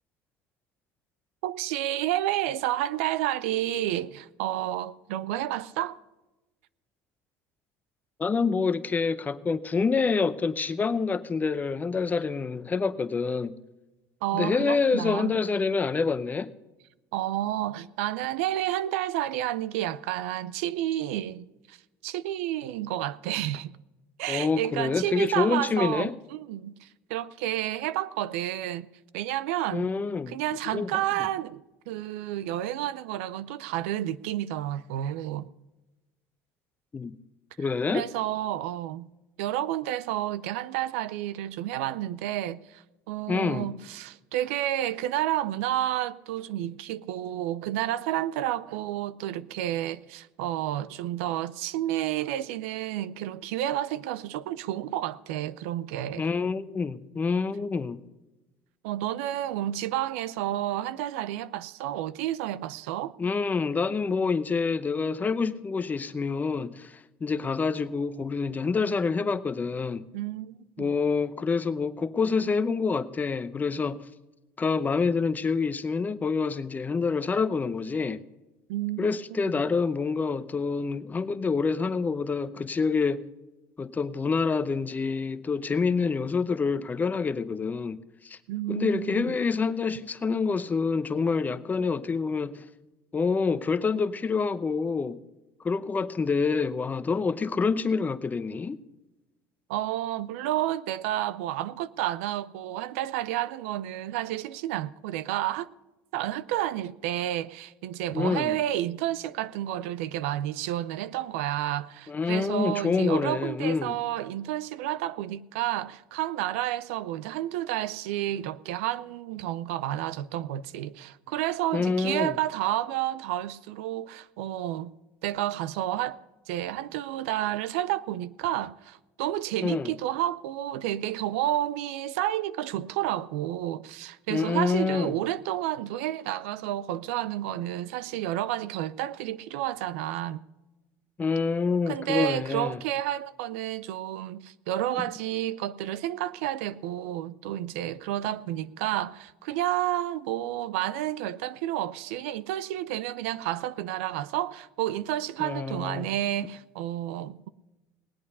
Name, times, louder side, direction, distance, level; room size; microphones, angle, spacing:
voice 1, 1.4-6.0 14.2-15.4 17.1-21.8 22.0-23.8 24.2-28.9 29.1-29.9 30.3-35.5 37.9-39.1 39.4-56.3 58.8-63.1 70.1-70.9 78.7-79.6 88.5-89.3 99.7-105.7 106.1-124.9 125.2-126.2 126.5-140.4 141.9-157.5, right 13 dB, 90° right, 0.5 m, -30 dB
voice 2, 8.2-13.6 14.3-16.5 24.3-26.2 29.7-30.4 30.7-30.9 36.9-37.1 37.6-38.1 43.3-43.7 56.2-58.0 63.2-70.0 70.8-74.0 74.6-78.2 79.0-83.2 83.8-88.4 88.7-92.6 93.1-95.2 95.6-98.8 108.1-108.6 112.1-114.0 121.7-122.4 129.6-129.9 134.3-135.2 141.2-142.8 155.4-156.1, left 4 dB, 25° left, 0.7 m, -27 dB
19.0 x 8.4 x 5.4 m
supercardioid pair, 100°, 7 cm